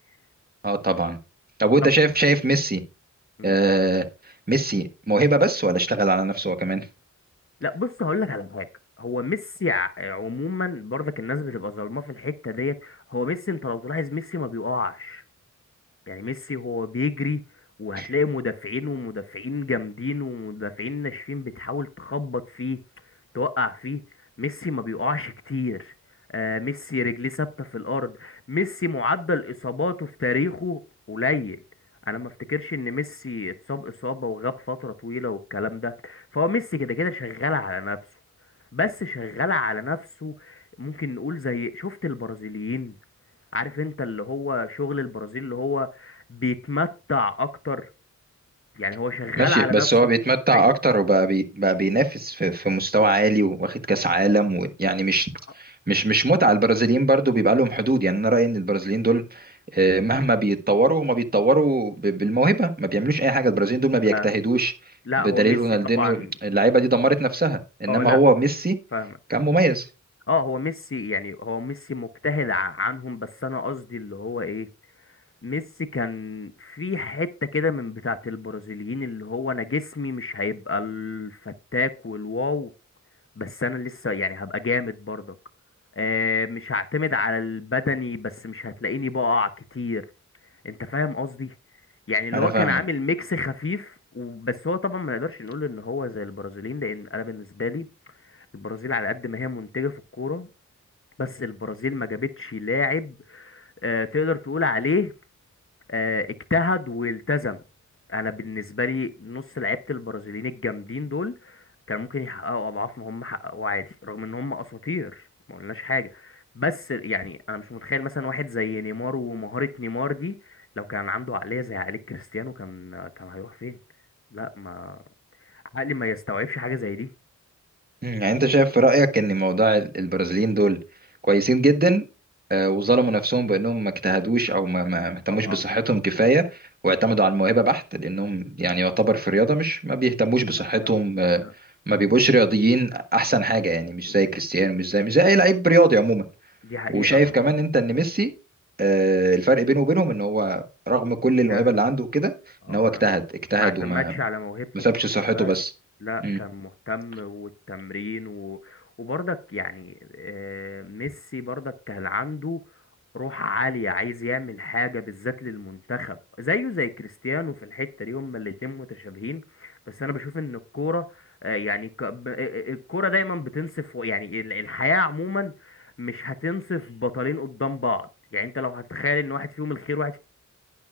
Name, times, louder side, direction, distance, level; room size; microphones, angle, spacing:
voice 1, 0.6-1.2 1.6-2.8 3.4-4.0 4.5-6.9 18.0-18.1 49.4-55.3 55.6-64.7 65.2-66.2 66.4-68.8 69.3-69.9 92.3-92.8 128.0-130.8 131.2-132.0 132.5-136.5 136.8-141.4 141.9-146.3 146.9-148.3 148.8-152.3 152.7-154.1 154.7-155.7 156.2-156.4, right 2 dB, 30° right, 1.4 m, -21 dB
voice 2, 7.6-8.7 9.0-15.2 16.1-17.4 17.8-22.8 23.3-24.0 24.4-25.9 26.3-30.8 31.1-31.6 32.1-38.0 38.7-42.9 43.5-47.9 48.8-49.9 50.5-50.6 64.1-64.3 65.1-65.6 65.8-66.3 67.9-68.2 68.9-69.2 70.3-74.7 75.4-82.7 83.4-85.3 86.0-90.0 90.6-91.5 92.1-97.9 98.3-100.5 101.2-105.1 105.9-107.6 108.1-123.8 124.3-125.0 125.5-127.1 135.3-135.6 140.6-141.1 141.4-141.5 144.1-144.2 146.6-147.3 151.5-151.7 152.7-153.0 153.6-154.9 155.3-155.5 156.0-162.6 163.1-178.1 178.3-180.2, left 3 dB, 45° left, 0.8 m, -28 dB
11.5 x 10.5 x 2.4 m
wide cardioid pair, 50°, 30 cm